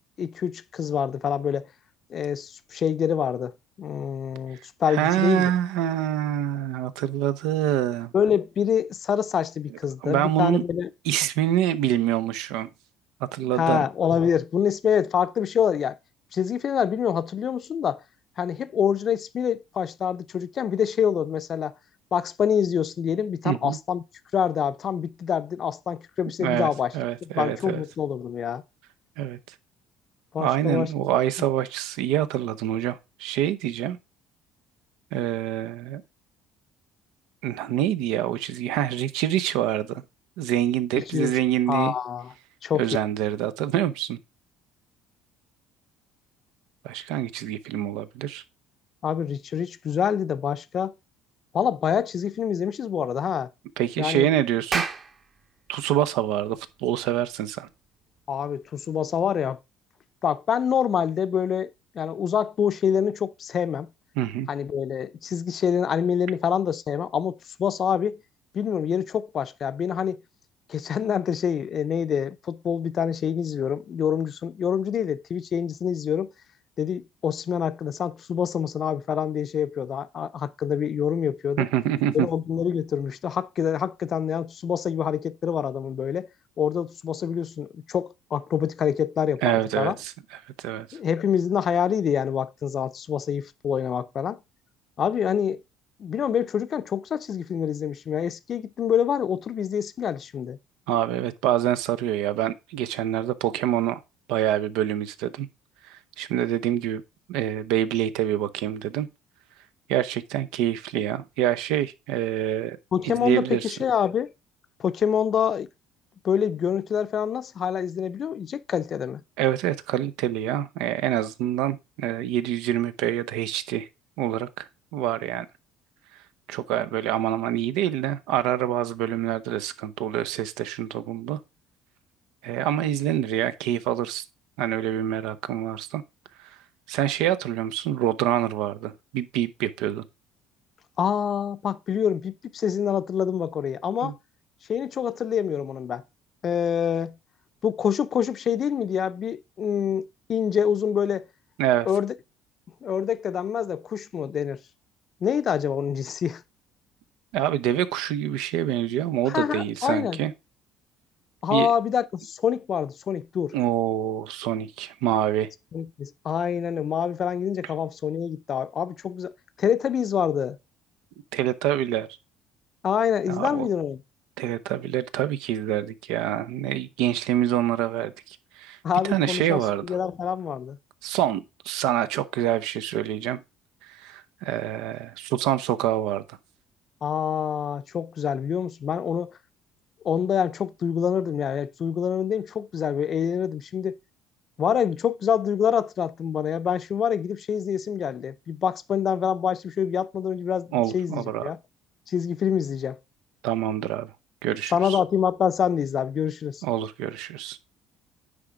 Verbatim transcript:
iki üç kız vardı falan böyle e, şeyleri vardı. Hmm, süper gücü değil mi? Hatırladım. Böyle biri sarı saçlı bir kızdı. Ben bir bunun tane böyle... ismini bilmiyormuşum. Hatırladım. Ha, olabilir. Bunun ismi evet farklı bir şey olabilir. Yani çizgi filmler bilmiyorum hatırlıyor musun da hani hep orijinal ismiyle başlardı çocukken. Bir de şey olur mesela Bugs Bunny izliyorsun diyelim. Bir tane Hı-hı. aslan kükrerdi abi. Tam bitti derdin. Aslan kükremişse evet, bir daha başladı. Evet, ben evet, çok evet. mutlu olurdum ya. Evet. Başka Aynen başka. O Ay Savaşçısı iyi hatırladın hocam. Şey diyeceğim. Ee, neydi ya o çizgi? Ha, Richie Rich vardı. Zengin de bize zenginliği Aa, çok özendirdi. Hatırlıyor musun? Başka hangi çizgi film olabilir? Abi Richie Rich güzeldi de başka. Valla bayağı çizgi film izlemişiz bu arada ha. Peki yani... şeye ne diyorsun? Tsubasa vardı. Futbolu seversin sen. Abi Tsubasa var ya. Bak ben normalde böyle yani uzak doğu şeylerini çok sevmem. Hı hı. Hani böyle çizgi şeylerin animelerini falan da sevmem. Ama Tsubasa abi bilmiyorum yeri çok başka ya. Beni hani geçenlerde şey e, neydi futbol bir tane şeyini izliyorum. Yorumcusun, yorumcu değil de Twitch yayıncısını izliyorum. Dedi Osimhen hakkında sen Tsubasa mısın abi falan diye şey yapıyordu. Ha, hakkında bir yorum yapıyordu. Beni o günleri götürmüştü. Hakikaten, hakikaten yani Tsubasa gibi hareketleri var adamın böyle. Orada Tsubasa biliyorsun çok akrobatik hareketler yapıyor. Evet, evet, evet, evet. Hepimizin de hayaliydi yani baktığın zaman Tsubasa'yı futbol oynamak falan. Abi hani bilmiyorum benim çocukken çok güzel çizgi filmler izlemiştim ya. Eskiye gittim böyle var ya oturup izleyesim geldi şimdi. Abi evet bazen sarıyor ya. Ben geçenlerde Pokemon'u bayağı bir bölüm izledim. Şimdi dediğim gibi e, Beyblade'e bir bakayım dedim. Gerçekten keyifli ya. Ya şey e, Pokemon'da peki şey abi Pokemon'da böyle görüntüler falan nasıl hala izlenebiliyor? İzleyecek kalitede mi? Evet evet kaliteli ya. E, en azından e, yedi yüz yirmi p ya da H D olarak var yani. Çok böyle aman aman iyi değil de ara ara bazı bölümlerde de sıkıntı oluyor. Seste şunda bunda. E, ama izlenir ya. Keyif alırsın. Hani öyle bir merakın varsa. Sen şeyi hatırlıyor musun? Roadrunner vardı. Bip bip yapıyordu. Aa bak biliyorum. Bip bip sesinden hatırladım bak orayı. Ama Hı. şeyini çok hatırlayamıyorum onun ben. Ee, bu koşup koşup şey değil miydi ya? Bir ım, ince uzun böyle evet. örde, ördek de denmez de kuş mu denir? Neydi acaba onun cinsi? Abi deve kuşu gibi bir şeye benziyor ama o da değil sanki. Aa bir... bir dakika Sonic vardı. Sonic dur. Oo Sonic mavi. Sonic. Aynen öyle. Mavi falan gidince kafam Sonic'e gitti abi. Abi çok güzel. Teletubbies vardı. Teletubbies'ler. Aynen. İzler ya, miydin onu? Teletubbies'leri tabii ki izlerdik ya. Ne gençliğimizi onlara verdik. Abi, bir tane şey vardı. Falan vardı. Son sana çok güzel bir şey söyleyeceğim. Ee, Susam Sokağı vardı. Aa çok güzel biliyor musun? Ben onu onda yani çok duygulanırdım yani. yani duygulanırdım değil mi? Çok güzel böyle eğlenirdim. Şimdi var ya çok güzel duygular hatırlattın bana ya. Ben şimdi var ya gidip şey izleyesim geldi. Bir Bugs Bunny'den falan başlayıp şöyle bir yatmadan önce biraz olur, şey izleyeceğim ya. Çizgi film izleyeceğim. Tamamdır abi. Görüşürüz. Sana da atayım hatta sen de izle abi. Görüşürüz. Olur görüşürüz.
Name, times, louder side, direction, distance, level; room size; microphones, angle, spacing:
voice 1, 0.2-1.7 2.1-5.5 8.1-10.9 13.6-16.0 16.3-18.0 18.4-21.7 22.1-24.0 24.3-26.9 27.2-28.6 30.3-30.9 40.9-41.4 41.7-42.3 42.6-42.9 49.0-50.9 51.5-53.5 54.0-54.3 58.3-59.6 60.2-63.9 64.5-68.2 68.5-70.2 70.7-76.3 76.8-81.7 82.1-86.3 86.6-90.0 90.9-94.4 95.0-95.6 96.0-100.6 112.9-114.3 114.8-115.7 116.2-119.2 141.0-144.1 144.7-146.0 146.4-147.1 147.6-151.3 151.9-152.1 152.8-154.6 155.2-156.4 159.3-160.2 161.4-163.6 165.7-169.3 169.6-170.6 172.8-174.0 178.8-180.8 187.0-189.3 190.0-194.0 194.6-201.6 202.1-203.0 204.7-206.6, left 8 dB, 40° left, 0.6 m, -26 dB
voice 2, 4.9-8.1 10.0-10.6 11.1-12.7 13.3-13.9 23.4-23.8 26.4-27.8 29.2-29.4 30.4-34.0 35.1-36.0 37.4-40.0 40.4-41.9 42.8-44.2 46.8-48.4 53.8-54.8 55.7-57.7 64.2-64.5 81.6-82.3 89.4-90.1 90.6-91.0 100.9-104.0 104.3-105.5 105.9-107.0 107.3-109.1 109.9-112.8 113.0-113.7 119.4-123.9 124.2-125.5 126.5-131.4 132.4-134.2 134.6-136.0 136.9-140.0 144.0-144.1 151.6-151.9 157.3-160.3 161.5-161.7 163.5-165.5 171.3-172.1 173.3-173.7 174.4-178.8 179.0-180.0 181.0-183.4 183.9-186.4 200.7-201.5 203.4-204.1 204.4-205.0 206.6-207.6, right 12 dB, 85° right, 0.7 m, -26 dB
Clapping, 54.7-59.4, right 4 dB, 30° right, 0.9 m, -35 dB
9.8 x 3.5 x 4.8 m
cardioid pair, 125°, 0 cm